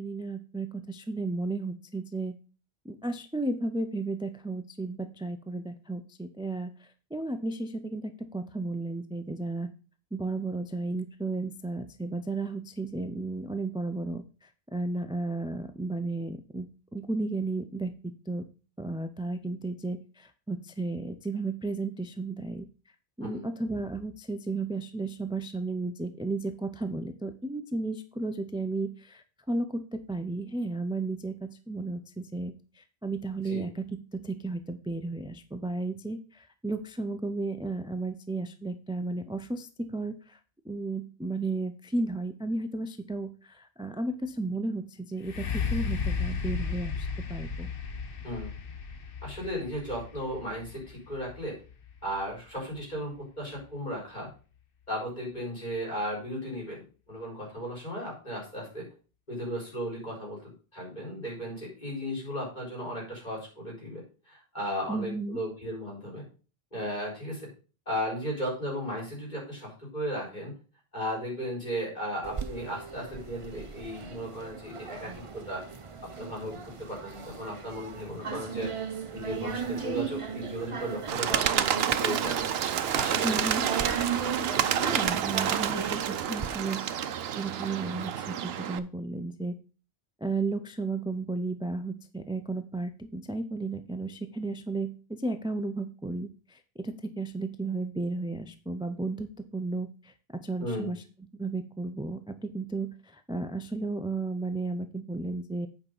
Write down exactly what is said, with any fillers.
জানি না আপনার কথা শুনে মনে হচ্ছে যে উম আসলেও এভাবে ভেবে দেখা উচিত বা ট্রাই করে দেখা উচিত। অ্যা এবং আপনি সেই সাথে কিন্তু একটা কথা বললেন যে, এই যে যারা বড়, বড় যারা ইনফ্লুয়েন্সার আছে বা যারা হচ্ছে যে উম অনেক বড়, বড় আ না আ মানে উম গুণী জ্ঞানী ব্যক্তিত্ব আ তারা কিন্তু এই যে হচ্ছে যেভাবে প্রেজেন্টেশন দেয় উম হুম, অথবা হচ্ছে যেভাবে আসলে সবার সামনে নিজে নিজে কথা বলে। তো এই জিনিসগুলো যদি আমি ফলো করতে পারি, হ্যাঁ? আমার নিজের কাছেও মনে হচ্ছে যে আমি তাহলে জি, এই একাকিত্ব থেকে হয়তো বের হয়ে আসবো। বা এই যে লোক সমাগমে আ আমার যে আসলে একটা মানে অস্বস্তিকর উম মানে ফিল হয়, আমি হয়তোবা সেটাও আ আমার কাছে মনে হচ্ছে যে এটা থেকেও হয়তোবা বের হয়ে আসতে পারবো। হুম। আসলে নিজের যত্ন, মাইন্ডসেট ঠিক করে রাখলে আর সবসময় চেষ্টা করুন প্রত্যাশা কম রাখা। তারপর দেখবেন যে আর বিরতি নিবেন। মনে করেন কথা বলার সময় আপনি আস্তে, আস্তে বিরতি করে স্লোলি কথা বলতে থাকবেন। দেখবেন যে এই জিনিসগুলো আপনার জন্য অনেকটা সহজ করে দিবে। আ হুম, হুম। অনেকগুলো ভিড়ের মাধ্যমে। অ্যা ঠিক আছে? আ নিজের যত্ন এবং মাইন্ডসেট যদি আপনি শক্ত করে রাখেন, আ দেখবেন যে আ আপনি আস্তে, আস্তে ধীরে, ধীরে এই মনে করেন যে, এই যে একাকিত্বটা আপনার ভালোভাবে করতে পারতেছেন। তখন আপনার মধ্যে মনে করেন যে, যে মানুষের সাথে passengers যোগাযোগ, এই যোগাযোগের দক্ষতাটা আপনার অনেকটা বেড়ে যাবে। আশা হুম, করি হুম। বুঝতে পারছেন। হ্যাঁ, আমার নিজের ক্ষেত্রে আসলে এরকমই মনে হচ্ছে আপনি যেগুলো বললেন যে আ লোক সমাগম বলি বা হচ্ছে এ কোনো পার্টি যাই বলি না কেন সেখানে আসলে এই যে একা অনুভব করি, এটা থেকে আসলে কিভাবে বের হয়ে আসবো বা বন্ধুত্বপূর্ণ আচরণ হুম, সবার সাথে কিভাবে করবো? আপনি কিন্তু আ আসলেও আ মানে আমাকে বললেন যে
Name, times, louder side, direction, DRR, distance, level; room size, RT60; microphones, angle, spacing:
voice 1, 0.0-2.3 2.8-9.7 10.1-18.5 18.8-22.7 23.2-40.4 40.7-47.7 64.9-65.4 83.2-83.7 84.8-86.8 87.3-89.6 90.2-101.0 101.4-105.7, right 3 dB, 10° right, 9 dB, 0.3 m, -34 dB
sound 1, 45.2-53.0 53.6-53.7, left 5 dB, 65° left, 1.0 m, -35 dB
voice 2, 49.2-51.6 52.0-54.3 54.9-58.9 59.3-66.3 66.7-67.5 67.9-70.5 70.9-75.6 76.0-78.8 79.1-82.5 82.9-83.4 100.6-100.9, equal, 45° left, -3 dB, 4.7 m, -35 dB
sound 2, 72.2-86.5, right 6 dB, 35° right, 0.7 m, -37 dB
Bird, 81.1-88.8, right 9 dB, 75° right, 0.8 m, -29 dB
8.4 x 5.2 x 5.3 m, 0.36 s
omnidirectional pair, 1.0 m